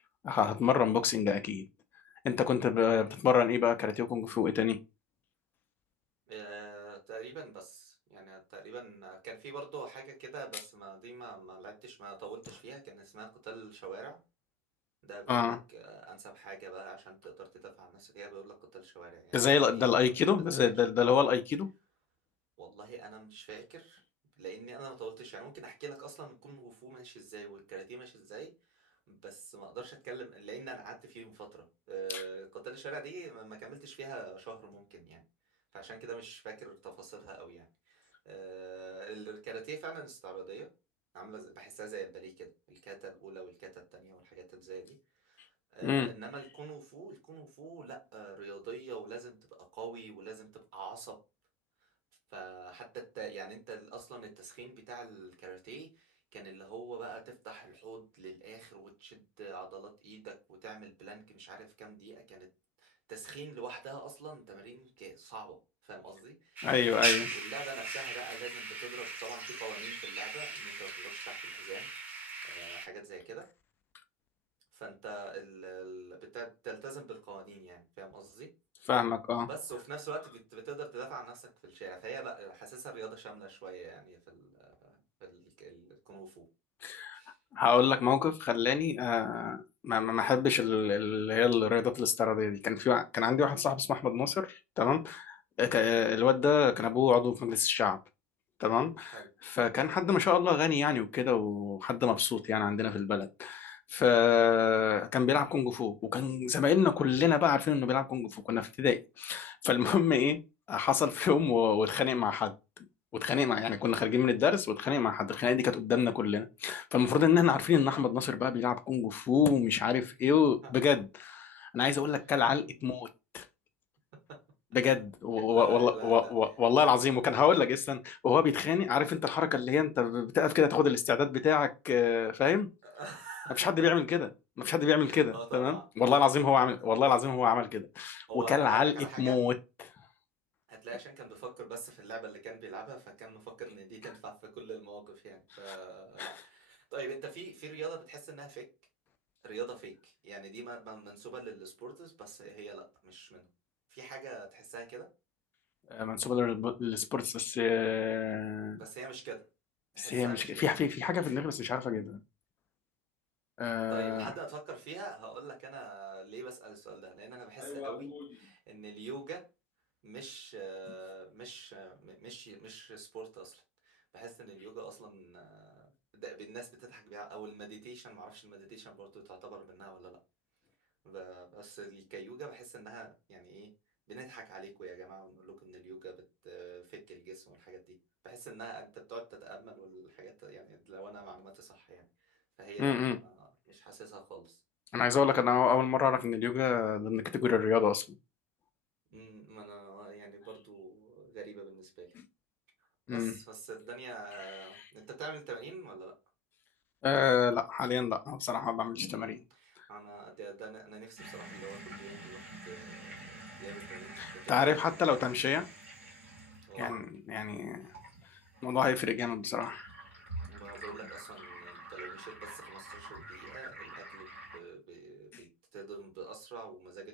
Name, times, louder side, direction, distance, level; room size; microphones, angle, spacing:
voice 1, 0.2-1.6 2.2-4.8 15.3-15.6 19.3-21.7 32.1-32.2 45.8-46.1 66.6-67.3 78.9-79.5 86.8-87.2 87.5-98.0 98.6-110.4 110.7-112.5 113.1-123.1 123.3-123.4 124.7-132.7 133.6-134.3 134.6-138.9 139.2-139.5 139.8-139.9 145.7-145.8 146.2-146.3 155.9-158.8 160.0-162.2 163.6-164.3 167.6-168.1 192.8-193.2 194.9-198.1 203.1-203.3 207.0-209.4 214.2-215.6 216.8-217.9 218.6-219.9, left 7 dB, 30° left, 0.4 m, -28 dB
voice 2, 2.9-3.2 6.3-14.2 15.0-20.7 22.6-24.0 24.4-35.2 35.7-40.7 41.1-45.0 45.2-45.4 45.7-51.2 52.3-62.5 62.8-66.7 67.3-71.9 72.4-73.5 74.7-78.5 79.4-86.5 87.1-87.4 95.6-95.8 99.1-99.3 113.9-114.2 117.5-117.7 120.1-120.3 120.6-120.7 122.1-122.2 122.5-122.8 124.3-124.4 125.3-126.3 126.7-126.8 132.8-133.9 135.0-136.5 138.3-139.4 140.7-148.7 149.4-153.5 153.9-155.1 158.8-159.5 160.0-160.6 163.9-169.5 170.0-180.2 181.0-183.7 184.1-188.0 188.2-194.6 199.1-202.1 203.1-206.2 209.1-215.6 216.7-217.0 217.5-217.6 220.5-227.1, right 4 dB, 55° right, 0.9 m, -46 dB
Birds in Rain Sounds (Scotland), 66.6-72.9, right 3 dB, 25° right, 0.7 m, -38 dB
sound 1, 211.2-224.6, right 2 dB, 80° right, 0.9 m, -47 dB
2.4 x 2.2 x 2.5 m
figure-of-eight pair, 75°, 7 cm